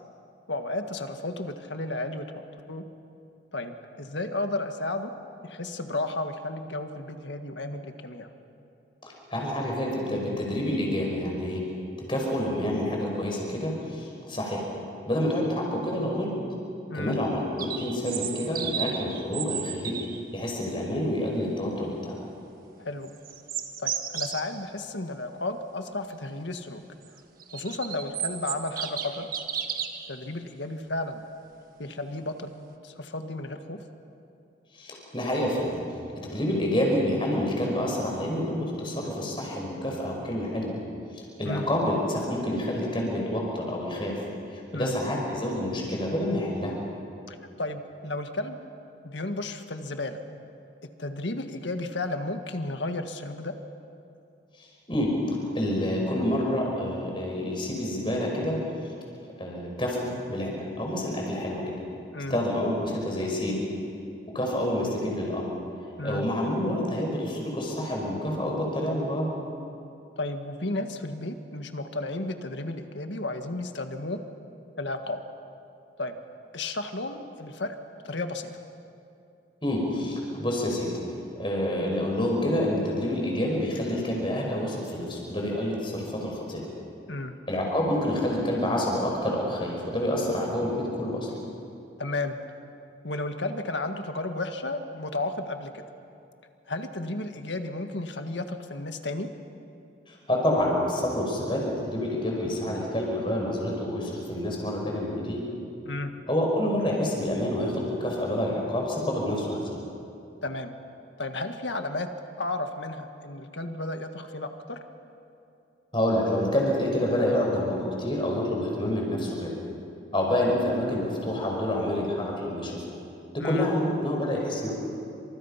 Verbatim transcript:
وأوقات تصرفاته بتخلي العيال يتوتروا. طيب إزاي أقدر أساعده يحس براحة ويخلي الجو في البيت هادي وآمن للجميع؟ أهم حاجة كده تبدأ بالتدريب الإيجابي، يعني إيه، تكافئه لمّا يعمل حاجة كويسة كده. صحيح، بدل ما تقعد تعاقبه كده لو غلط. كمان لو عملت روتين ثابت كده للأكل والخروج هيخليه يحس بالأمان ويقلل التوتر بتاعه. حلو. طيب أنا ساعات بحس إن العقاب أسرع في تغيير السلوك، خصوصا لو الكلب عمل حاجة خطر. التدريب الإيجابي فعلا بيخليه يبطل التصرفات دي من غير خوف. ده حقيقة فعلًا، التدريب الإيجابي بيعلم الكلب أسرع لإنه بيربط التصرف الصح بمكافأة وكلمة حلوة. تمام. العقاب ساعات ممكن يخلي الكلب يتوتر أو يخاف، وده مم. ساعات بيزود المشكلة بدل ما يحلها. طيب لو الكلب بينبش في الزبالة، التدريب الإيجابي فعلا ممكن يغير السلوك ده؟ إمم، ال كل مرة آآ يسيب الزبالة كده، آآ كافئه بلعبة أو مثلًا أكل حلو كده. مم. استخدم أوامر بسيطة زي سيب، وكافئه أول ما يستجيب للأمر. آآ مم. ومع مرور الوقت هيبدأ السلوك الصح بالمكافأة ويبطل يعمل جرائم. طيب وفي ناس في البيت مش مقتنعين بالتدريب الإيجابي وعايزين يستخدموه في العقاب. طيب اشرح لهم الفرق بطريقة بسيطة. إمم، بُص يا سيدي، آآ نقول لهم كده إن التدريب الإيجابي بيخلّي الكلب أهدى وواثق في نفسه، وده بيقلل التصرفات الخاطئة. امم. العقاب ممكن يخلّي الكلب عصبي أكتر أو خايف، وده بيأثّر على جو البيت كلّه أصلًا. تمام. ولو الكلب كان عنده تجارب وحشة واتعاقب قبل كده، هل التدريب الإيجابي ممكن يخليه يثق في الناس تاني؟ آه طبعًا، مع الصبر والثبات التدريب الإيجابي بيساعد الكلب يغيّر نظرته ويثق في الناس مرّة تانية من جديد. امم. هو كل مرّة يحس بالأمان وياخد مكافأة بدل العقاب ثقته بنفسه بتزيد. تمام. طيب هل في علامات أعرف منها إن الكلب بدأ يثق فينا أكتر؟ هاقول لك، لو الكلب تلاقيه كده بدأ يقعد جنبكم كتير أو يطلب اهتمام من نفسه كده، أو بقى ينام في أماكن مفتوحة وديله عمال يتحرك لمّا يشوفك، دي كلّها امم. علامات إن هو بدأ يحس معاك.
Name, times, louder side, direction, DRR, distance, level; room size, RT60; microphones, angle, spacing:
voice 1, 0.5-2.2 2.5-2.8 3.5-5.1 5.4-8.3 16.9-17.2 22.8-23.1 23.8-26.8 27.5-29.3 30.1-31.2 31.8-32.5 32.8-33.8 41.4-41.6 44.7-45.0 47.3-48.6 49.0-50.2 51.0-53.5 62.1-62.4 66.0-66.2 70.2-74.2 74.8-75.2 76.0-76.2 76.5-77.7 78.0-78.5 87.1-87.3 92.0-92.4 93.0-95.8 96.7-99.3 105.8-106.1 110.4-110.7 111.2-112.1 112.4-114.8 123.4-123.7, left 2 dB, 75° left, 7 dB, 1.7 m, -33 dB
voice 2, 9.3-11.6 12.1-14.6 15.1-16.4 16.9-20.0 20.3-22.2 34.7-35.8 36.2-40.7 41.1-44.2 44.5-46.7 54.6-55.2 55.5-58.6 59.4-61.7 62.3-63.6 64.3-65.5 66.0-69.3 79.6-80.9 81.4-86.6 87.5-91.3 100.1-105.4 106.3-109.7 115.9-119.5 120.1-122.8 123.3-124.7, left 1 dB, 25° left, -1 dB, 5.6 m, -28 dB
sound 1, 17.6-20.2 23.1-24.4 27.2-30.1, right 8 dB, 50° right, 1.5 m, -33 dB
28.5 x 26.5 x 5.8 m, 2.6 s
head